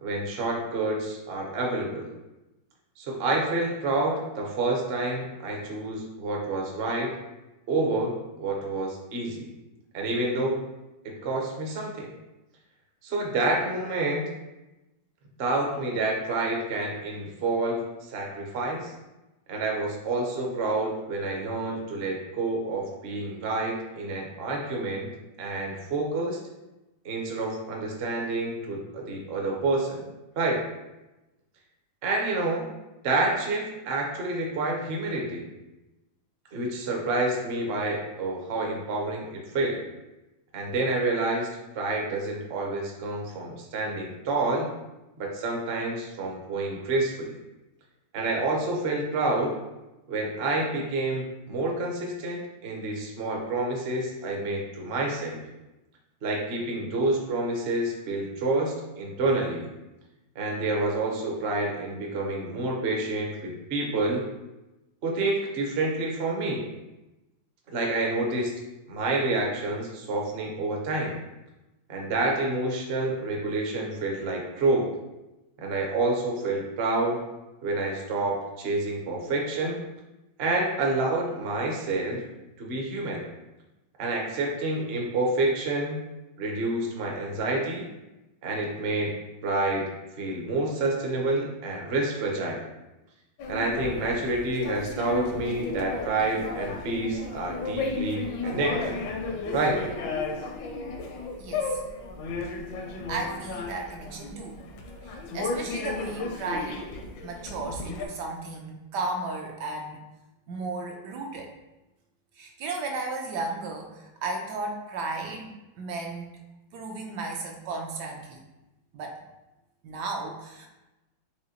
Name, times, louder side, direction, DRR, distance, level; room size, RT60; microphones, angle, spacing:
voice 1, 0.0-2.1 3.0-7.1 7.7-8.1 8.4-9.5 9.9-10.6 11.0-12.1 13.0-14.3 15.4-17.8 18.1-18.9 19.5-25.1 25.4-26.4 27.0-30.0 30.4-30.6 32.0-32.7 33.0-35.4 36.5-39.8 40.5-44.7 45.2-47.3 48.1-49.6 50.1-55.4 56.2-59.6 60.4-64.3 65.0-66.7 67.7-68.5 68.9-71.2 71.9-74.9 75.6-77.2 77.6-79.8 80.4-82.2 82.6-83.2 84.0-86.0 86.4-87.9 88.4-89.1 89.4-89.9 90.2-92.6 93.5-99.0 99.5-99.8, right 2 dB, 55° right, -1 dB, 0.7 m, -28 dB
sound 1, 93.4-108.1, left 3 dB, 80° left, 1.3 m, -34 dB
voice 2, 101.4-101.8 103.1-104.6 105.0-106.8 107.2-110.0 110.5-111.5 112.4-116.4 116.7-118.4 118.9-119.2 119.8-120.7, right 3 dB, 75° right, 2 dB, 1.1 m, -34 dB
4.9 x 3.0 x 2.8 m, 1.0 s
omnidirectional pair, 2.0 m